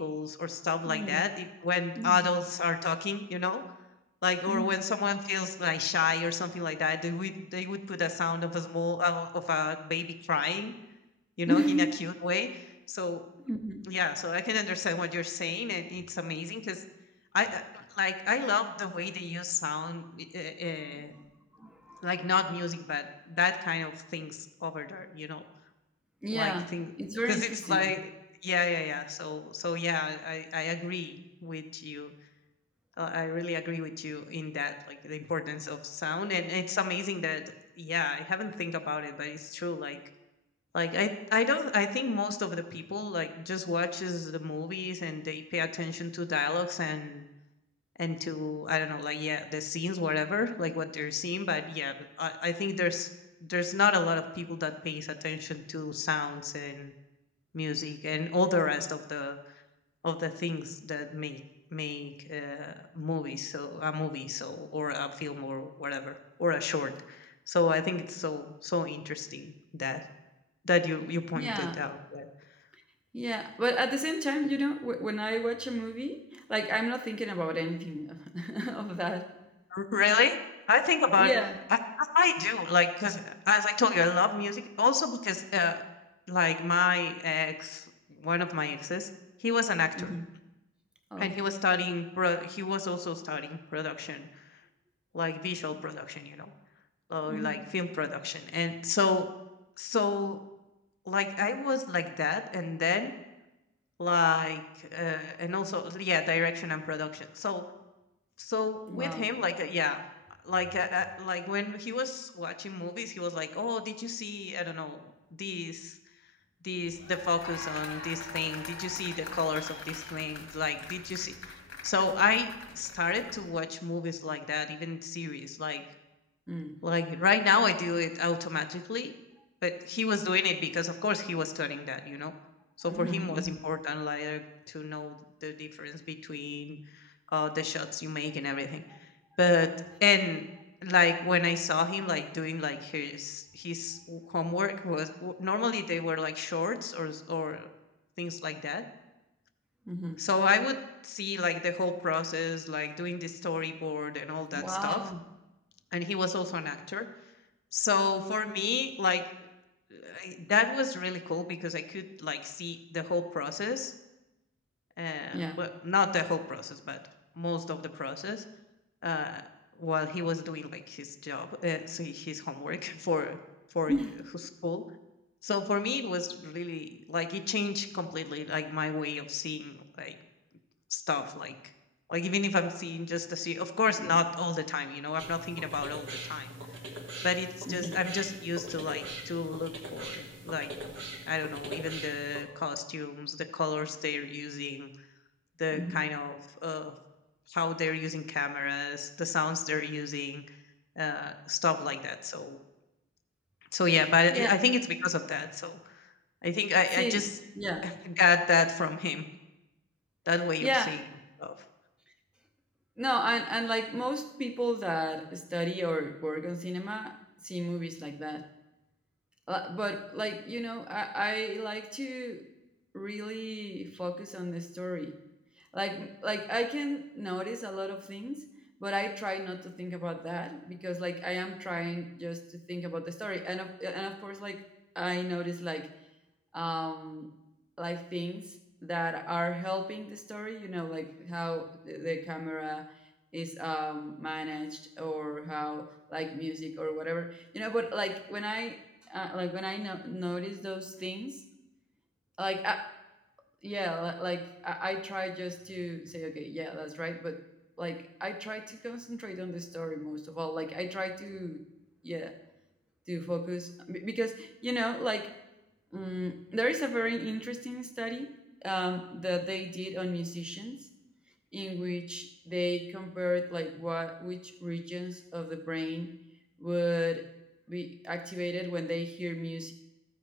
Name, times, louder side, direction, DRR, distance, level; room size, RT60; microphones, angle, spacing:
voice 1, 0.0-3.6 4.2-10.7 11.4-13.2 13.9-16.8 17.3-21.1 22.0-25.4 26.3-26.9 27.3-28.0 28.4-32.1 33.0-37.4 37.8-40.0 40.7-47.2 48.0-53.1 53.4-56.9 57.5-59.4 60.0-61.4 61.7-70.0 70.6-72.3 79.7-80.4 80.7-81.3 82.0-85.8 86.3-89.1 89.4-90.1 91.2-94.3 95.1-96.5 97.1-99.3 99.8-100.4 101.1-103.1 104.0-107.6 108.4-110.0 110.4-115.1 115.4-116.0 116.6-121.3 121.8-122.5 122.8-125.8 126.8-129.1 129.6-132.3 132.8-137.0 137.3-138.8 139.4-139.7 140.0-140.5 140.8-147.7 148.2-148.8 150.2-150.8 151.0-155.0 155.9-157.1 157.7-159.3 159.9-163.9 165.0-167.0 167.4-168.4 169.0-169.4 169.8-173.4 173.7-173.9 174.6-174.8 175.4-180.1 180.9-181.5 182.1-186.5 187.2-190.7 191.3-194.9 195.6-197.0 197.5-200.4 201.0-202.6 203.7-205.8 206.4-207.3 207.8-209.3 210.3-211.0 211.4-211.5, left 5 dB, 55° left, 10 dB, 0.6 m, -30 dB
voice 2, 0.8-1.2 2.0-2.3 4.5-4.8 11.5-11.9 13.5-13.9 20.9-21.0 21.5-22.2 26.2-26.7 27.0-27.9 71.3-71.7 73.1-79.3 81.2-81.6 90.0-90.2 91.1-91.3 97.3-97.6 108.9-109.3 126.5-126.8 132.9-133.6 138.6-138.7 149.9-150.2 154.5-155.2 165.3-165.6 173.9-174.1 184.0-184.2 187.7-188.0 195.7-196.1 204.3-204.5 207.0-207.2 207.6-207.8 210.6-211.0 213.0-217.2 217.4-218.5 219.5-222.4 222.9-225.2 225.7-228.4 228.8-234.6 234.9-235.9 236.5-237.3 237.8-238.6 238.8-242.8 243.3-248.8 249.1-251.4 252.4-252.9 253.6-257.4 257.8-261.6 262.0-262.3 263.1-265.3 265.9-268.3 268.6-270.9 271.5-276.1 276.6-277.3 277.7-279.7, equal, 5° right, 6 dB, 0.7 m, -34 dB
sound 1, 116.8-123.5, left 4 dB, 90° left, 1.6 m, -43 dB
sound 2, 185.2-192.4, right 1 dB, 65° right, 1.5 m, -42 dB
13.5 x 9.2 x 3.2 m, 0.95 s
head